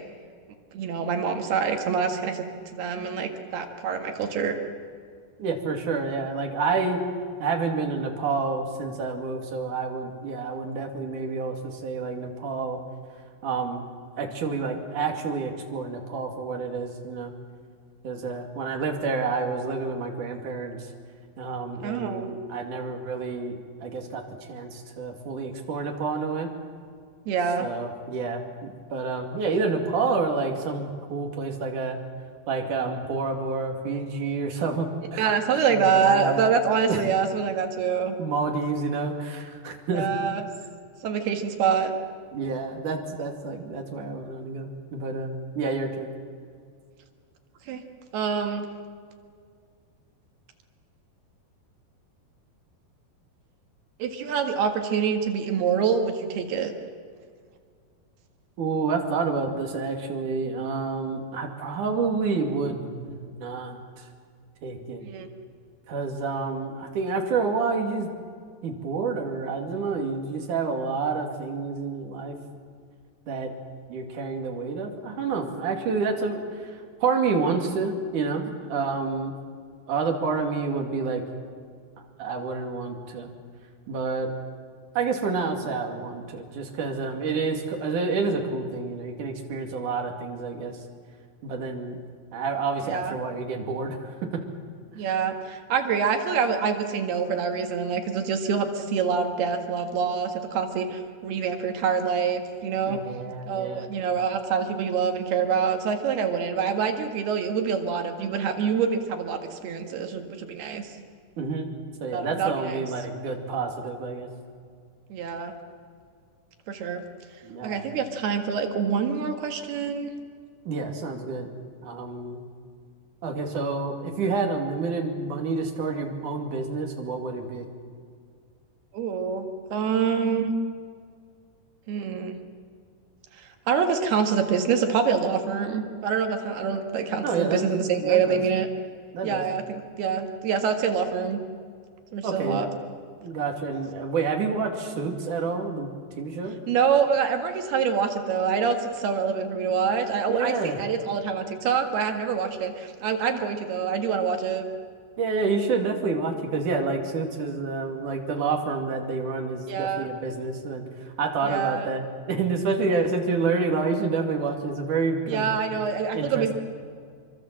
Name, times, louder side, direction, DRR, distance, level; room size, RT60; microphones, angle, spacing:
voice 1, 0.7-2.4 2.7-4.6 21.8-22.3 27.3-27.7 35.2-38.2 39.9-40.5 41.0-41.9 47.7-47.8 48.1-48.7 54.0-56.7 65.0-65.3 92.9-93.2 95.0-103.0 103.5-111.0 112.1-112.8 115.1-115.5 116.7-117.0 117.6-120.1 128.9-129.5 129.7-130.5 131.9-132.4 133.4-138.7 139.2-141.4 142.1-142.7 146.7-154.7 159.6-160.1 161.4-161.9 165.3-166.5, right 6 dB, 70° right, 5 dB, 3.6 m, -26 dB
voice 2, 5.4-7.0 7.4-12.8 13.4-13.8 14.2-17.3 18.0-20.8 21.4-26.5 27.6-32.0 32.5-35.3 35.7-36.5 36.9-37.0 38.2-40.1 42.3-46.1 58.6-64.1 64.6-65.0 65.9-68.1 68.6-72.4 73.3-73.5 73.9-79.3 79.9-81.2 82.2-83.3 83.9-84.3 85.0-90.8 91.4-92.0 92.3-94.4 102.9-103.9 111.4-111.7 112.0-114.3 117.4-117.9 120.7-121.5 121.8-122.4 123.2-127.7 137.2-137.6 138.0-138.4 139.1-139.4 142.2-142.6 143.2-145.9 146.2-146.6 150.3-150.8 155.2-165.6 166.1-166.5, right 4 dB, 50° right, 3 dB, 3.6 m, -29 dB
26.0 x 24.0 x 7.6 m, 2.1 s
omnidirectional pair, 4.9 m